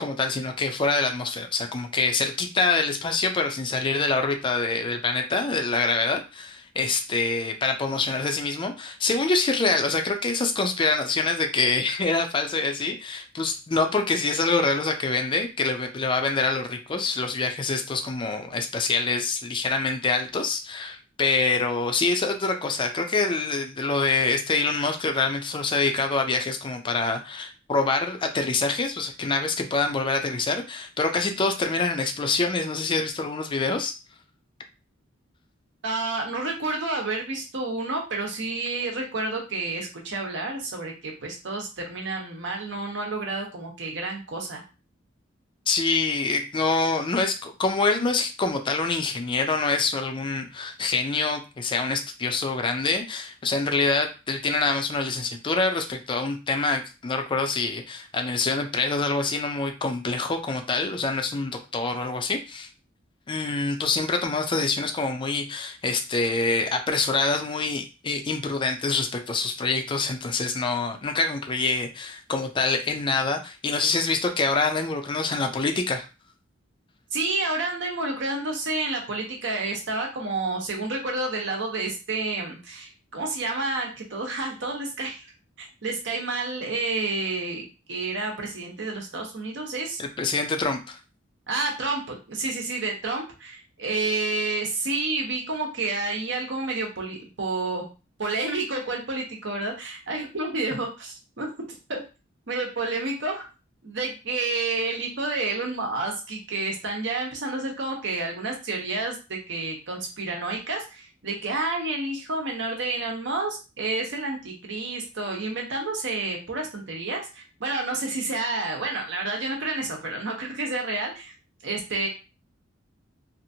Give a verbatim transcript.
como tal, sino que fuera de la atmósfera, o sea, como que cerquita del espacio, pero sin salir de la órbita de- del planeta, de la gravedad, este, para promocionarse a sí mismo. Según yo sí es real, o sea, creo que esas conspiraciones de que era falso y así, pues no, porque si es algo real, o sea, que vende, que le, le va a vender a los ricos, los viajes estos como espaciales ligeramente altos. Pero sí, es otra cosa. Creo que el- lo de este Elon Musk realmente solo se ha dedicado a viajes como para probar aterrizajes, o sea, que naves que puedan volver a aterrizar, pero casi todos terminan en explosiones. No sé si has visto algunos videos. Ah, no recuerdo haber visto uno, pero sí recuerdo que escuché hablar sobre que pues todos terminan mal, no, no ha logrado como que gran cosa. Sí, no, no es co- como él, no es como tal un ingeniero, no es algún genio que sea un estudioso grande. O sea, en realidad él tiene nada más una licenciatura respecto a un tema, no recuerdo si administración de empresas o algo así, no muy complejo como tal. O sea, no es un doctor o algo así. Mm, pues siempre ha tomado estas decisiones como muy, este, apresuradas, muy eh, imprudentes respecto a sus proyectos, entonces no, nunca concluye como tal en nada. Y no sé si has visto que ahora anda involucrándose en la política. Sí, ahora anda involucrándose en la política. Estaba como, según recuerdo, del lado de este, ¿cómo se llama? Que todo, a todos les cae, les cae mal, eh, que era presidente de los Estados Unidos, El ¿es? presidente Trump. Ah, Trump, sí, sí, sí, de Trump. Eh, sí, vi como que hay algo medio poli- po- polémico, ¿cuál político, verdad? Hay un medio, medio polémico de que el hijo de Elon Musk y que están ya empezando a hacer como que algunas teorías de que conspiranoicas, de que, ay, el hijo menor de Elon Musk es el anticristo, inventándose puras tonterías. Bueno, no sé si sea, bueno, la verdad yo no creo en eso, pero no creo que sea real este,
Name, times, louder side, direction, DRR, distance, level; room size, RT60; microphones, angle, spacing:
voice 1, 0.0-33.9 45.7-62.7 63.3-76.1 90.0-91.0, left 3 dB, 25° left, 5 dB, 0.4 m, -25 dB
voice 2, 35.8-44.6 77.1-85.2 85.6-90.0 91.5-97.9 98.2-102.0 102.5-103.4 103.8-121.3 121.6-122.1, right 3 dB, 65° right, 1 dB, 0.9 m, -30 dB
2.8 x 2.5 x 2.7 m, 0.31 s
head